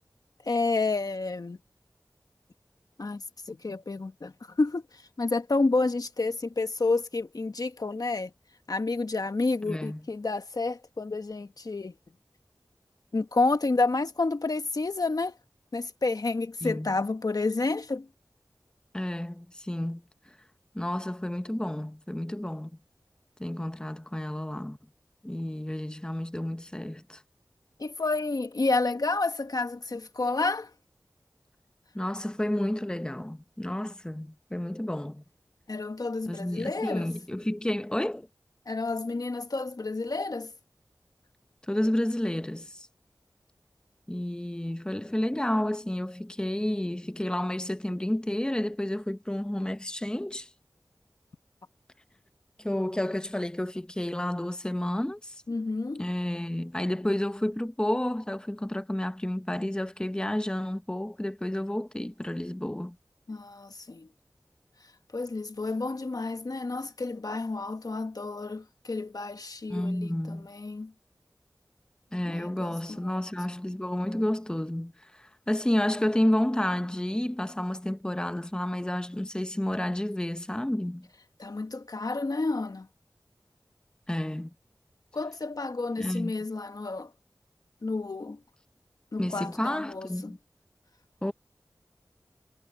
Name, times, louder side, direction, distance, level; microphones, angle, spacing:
voice 1, 0.5-1.6 3.0-3.2 3.5-4.3 4.6-4.8 5.2-8.3 8.7-11.9 13.1-15.3 15.7-18.1 27.8-30.7 35.7-37.1 38.7-40.5 55.5-56.1 63.3-64.1 65.1-70.9 72.2-73.2 81.4-82.9 85.1-87.1 87.8-88.4 89.1-90.3, left 3 dB, 65° left, 1.4 m, -30 dB
voice 2, 9.6-10.1 16.6-16.9 18.9-20.4 20.7-22.7 23.4-24.8 25.2-27.2 31.9-35.2 36.2-38.3 41.7-42.9 44.1-50.5 52.6-55.4 56.0-63.0 69.7-70.5 72.1-81.1 84.1-84.5 86.0-86.3 89.2-90.4 91.2-91.3, left 1 dB, 10° left, 0.8 m, -31 dB
wide cardioid pair, 50°, 7 cm